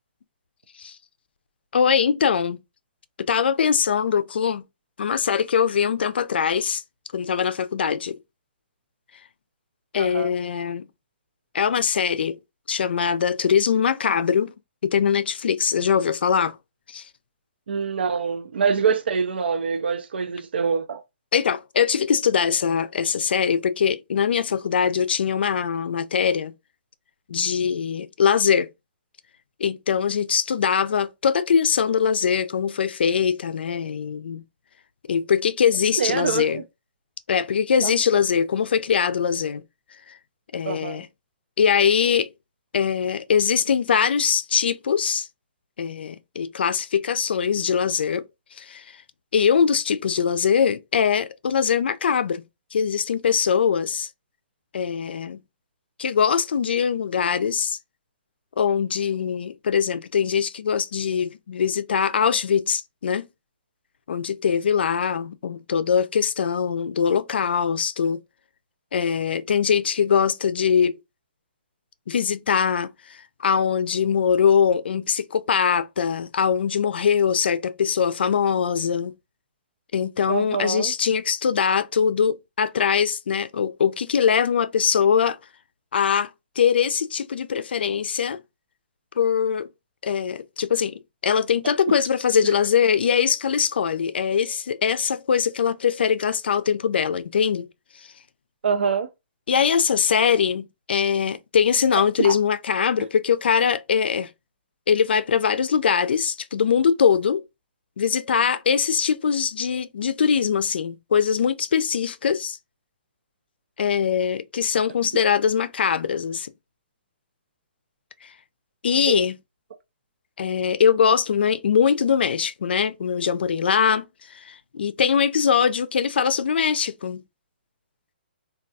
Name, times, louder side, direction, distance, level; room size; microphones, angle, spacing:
voice 1, 1.7-2.6 3.2-4.6 5.0-6.8 7.1-8.2 9.9-10.9 11.5-12.4 12.7-14.5 14.8-16.6 16.9-17.1 21.3-26.5 27.3-28.7 29.6-34.4 35.1-36.6 37.3-39.6 40.1-40.2 40.5-41.1 41.6-42.3 42.7-45.3 45.8-48.2 48.6-48.8 49.3-52.4 52.7-54.1 54.7-55.4 56.0-57.8 58.6-63.3 64.1-68.2 68.9-70.9 72.1-79.1 79.9-85.4 85.9-86.3 86.6-88.4 89.2-89.7 90.0-97.7 99.5-104.3 104.9-107.4 108.0-112.6 113.8-116.5 118.2-118.3 118.8-119.4 120.4-127.2, left 7 dB, 80° left, 0.4 m, -22 dB
voice 2, 10.0-10.3 17.7-21.0 36.0-36.6 37.8-38.0 40.7-41.0 80.3-80.9 98.6-99.1 102.2-102.4 119.1-119.2, right 6 dB, 90° right, 0.4 m, -25 dB
3.3 x 2.2 x 2.7 m
hypercardioid pair, 165°, 6 cm